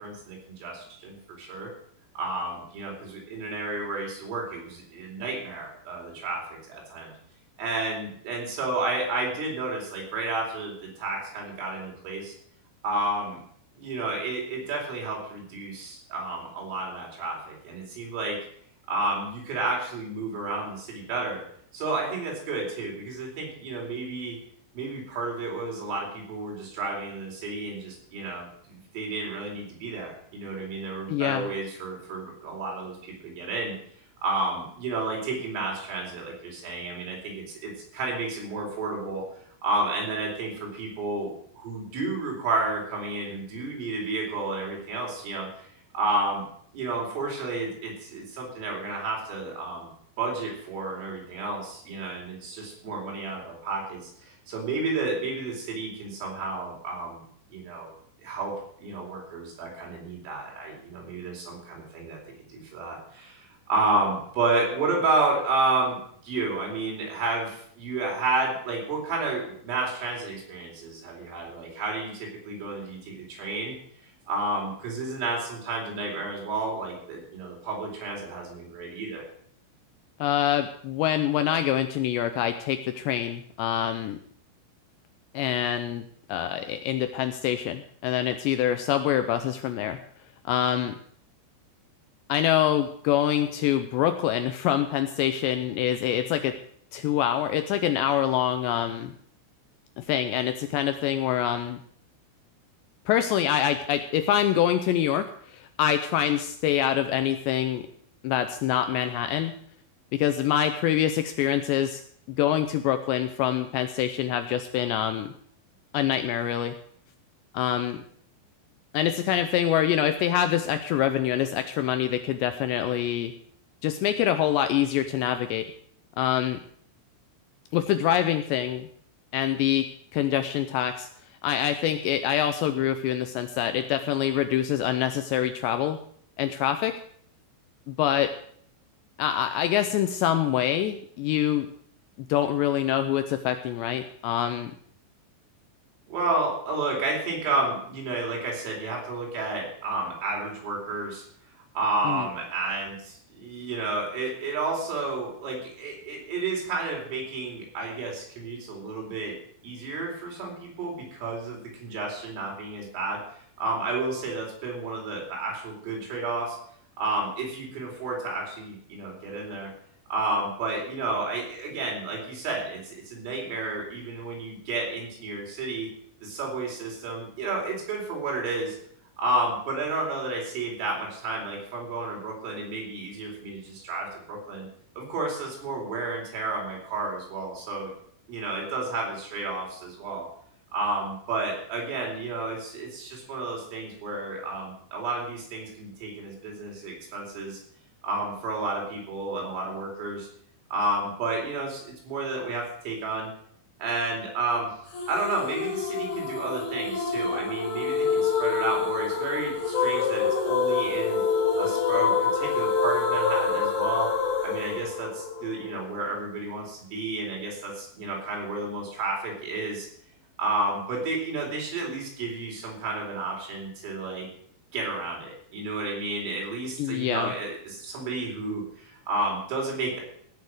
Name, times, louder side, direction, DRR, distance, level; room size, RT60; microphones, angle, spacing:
voice 1, 0.0-1.7 2.2-7.1 7.6-12.3 12.8-13.4 13.8-18.4 18.9-21.4 21.7-24.4 24.8-33.7 34.2-39.2 39.6-45.5 45.9-46.5 46.7-49.9 50.2-54.1 54.5-57.2 57.5-57.9 58.2-58.5 58.8-62.2 62.5-66.0 66.2-73.8 74.3-79.2 146.1-151.2 151.8-159.3 159.6-166.6 167.0-169.7 170.1-175.9 176.2-178.8 179.2-184.7 185.0-187.9 188.3-190.3 190.7-197.6 198.0-200.3 200.7-203.3 203.8-204.7 205.1-211.2 211.6-214.1 214.4-219.9 220.4-224.3 224.7-230.0, right 3 dB, 85° right, -2 dB, 6.9 m, -31 dB
voice 2, 31.1-31.5 80.2-84.2 85.3-86.0 86.3-90.0 90.5-90.9 92.3-96.5 96.9-99.1 100.0-101.8 103.1-107.8 108.2-109.6 110.1-112.0 112.3-115.3 115.9-116.7 117.5-118.0 118.9-123.3 123.8-125.7 126.2-126.6 127.7-128.9 129.3-129.9 130.1-131.1 131.4-136.0 136.4-137.0 137.9-138.3 139.2-141.7 142.3-144.7 152.0-152.3 226.8-227.3, left 11 dB, 85° left, 9 dB, 2.5 m, -25 dB
sound 1, 204.9-215.9, left 5 dB, 45° left, 5.4 m, -26 dB
16.0 x 7.0 x 7.8 m, 0.63 s
omnidirectional pair, 5.8 m